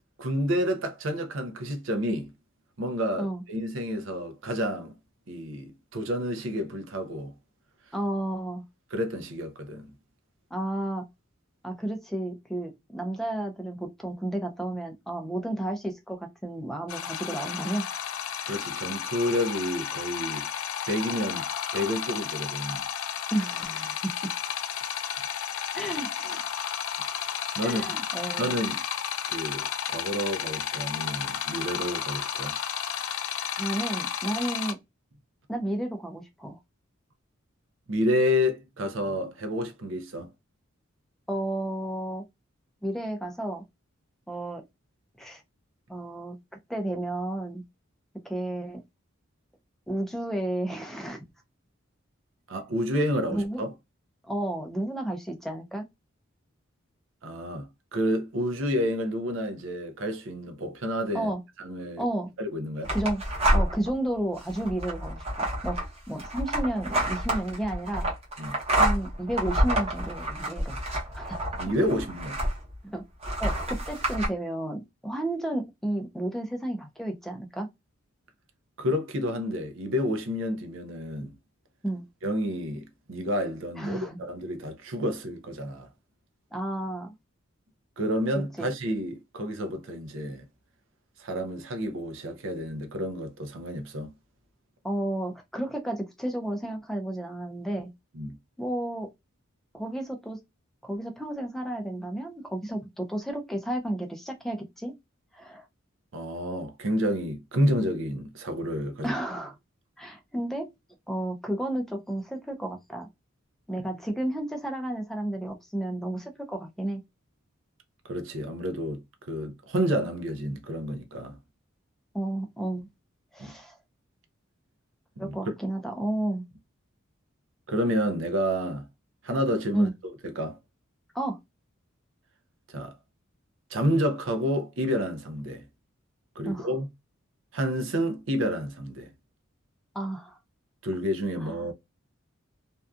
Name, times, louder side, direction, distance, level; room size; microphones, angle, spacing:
voice 1, 0.2-2.3 2.8-5.0 5.3-7.3 8.9-9.9 18.5-20.5 20.9-21.5 21.7-22.8 27.6-27.9 28.4-28.8 29.3-32.5 37.9-40.3 52.5-53.7 57.2-61.3 61.6-62.0 62.4-62.9 68.4-68.5 71.6-72.4 78.8-81.3 82.2-85.9 88.0-90.4 91.2-94.1 98.1-98.4 106.1-109.1 118.1-119.0 119.3-121.4 123.4-123.5 125.2-125.3 127.7-128.8 129.2-130.6 132.7-132.9 133.7-135.6 136.4-136.9 137.5-139.1 140.8-141.7, equal, 65° right, 0.6 m, -29 dB
voice 2, 7.9-8.6 10.5-11.1 11.6-17.8 23.3-24.3 25.7-26.4 27.6-28.5 33.6-34.8 35.5-36.6 41.3-42.2 42.8-43.6 44.3-44.6 45.2-45.4 45.9-46.4 46.7-47.6 48.2-48.8 49.9-51.2 53.3-53.6 54.2-55.9 61.1-61.4 62.0-62.3 62.9-63.2 63.5-65.8 66.1-68.1 68.7-70.8 71.1-71.4 72.8-73.0 73.4-77.7 81.8-82.1 83.8-84.2 86.5-87.1 88.3-88.7 94.8-97.9 98.6-99.1 99.7-100.4 100.8-105.0 105.3-105.6 109.0-109.6 110.0-110.7 111.1-113.1 113.7-117.0 122.1-122.9 123.3-123.8 125.2-126.4 129.7-129.9 131.1-131.4 136.4-136.7 139.9-140.4 141.4-141.6, right 1 dB, ahead, 0.4 m, -32 dB
sound 1, 16.9-34.7, left 9 dB, 80° left, 0.4 m, -32 dB
sound 2, 62.8-63.9 64.4-72.8 73.2-74.3, right 1 dB, 30° right, 0.8 m, -28 dB
2.6 x 2.3 x 2.3 m
head